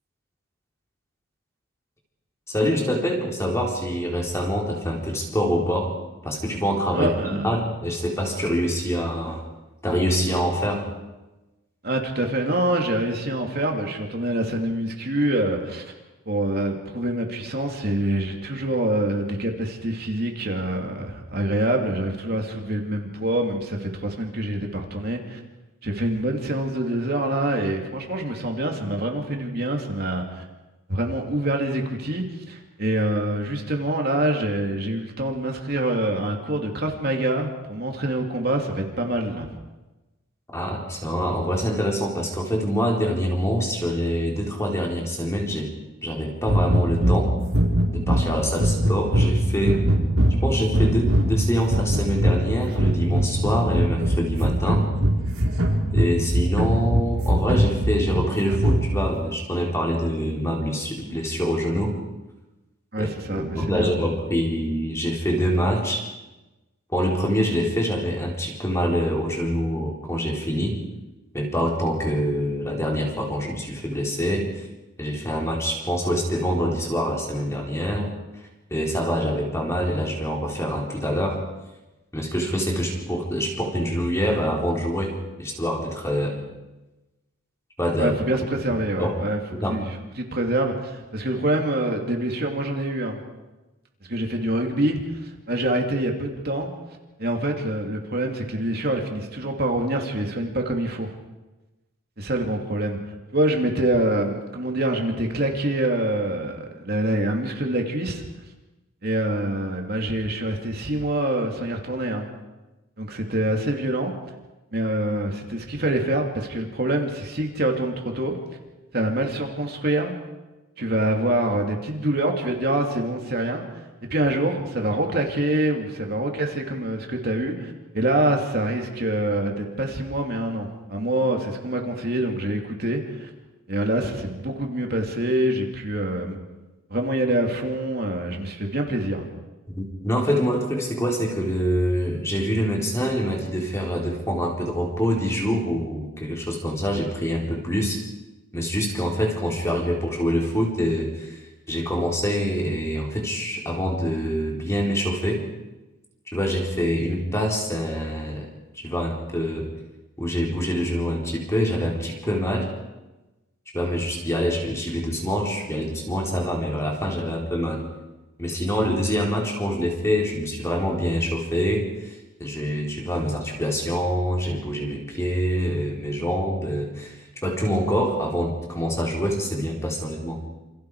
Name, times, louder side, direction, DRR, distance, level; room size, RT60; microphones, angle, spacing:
voice 1, 2.5-6.0 6.2-9.4 9.8-10.9 40.5-45.7 46.0-47.4 47.9-49.9 50.4-54.9 55.9-62.0 63.0-66.1 66.9-70.8 71.3-74.6 75.0-78.1 78.7-81.4 82.1-86.4 87.8-88.2 89.0-89.2 89.5-89.8 139.7-148.0 148.5-155.5 156.3-158.5 158.7-159.7 160.2-162.7 163.7-167.8 168.4-180.4, equal, 15° left, 0 dB, 4.3 m, -25 dB
voice 2, 6.9-7.5 11.8-15.9 16.3-25.4 25.8-30.4 30.9-39.5 62.9-63.9 88.0-89.4 89.7-89.9 90.2-93.2 94.1-96.7 97.2-101.1 102.2-108.2 109.0-112.2 113.0-114.1 114.7-118.3 118.9-120.1 120.8-123.6 124.1-133.3 133.7-136.4 136.9-139.3, right 1 dB, 45° right, 2 dB, 2.9 m, -25 dB
sound 1, 46.5-59.2, right 1 dB, 90° right, 4.7 m, -22 dB
28.5 x 27.5 x 5.0 m, 1.1 s
head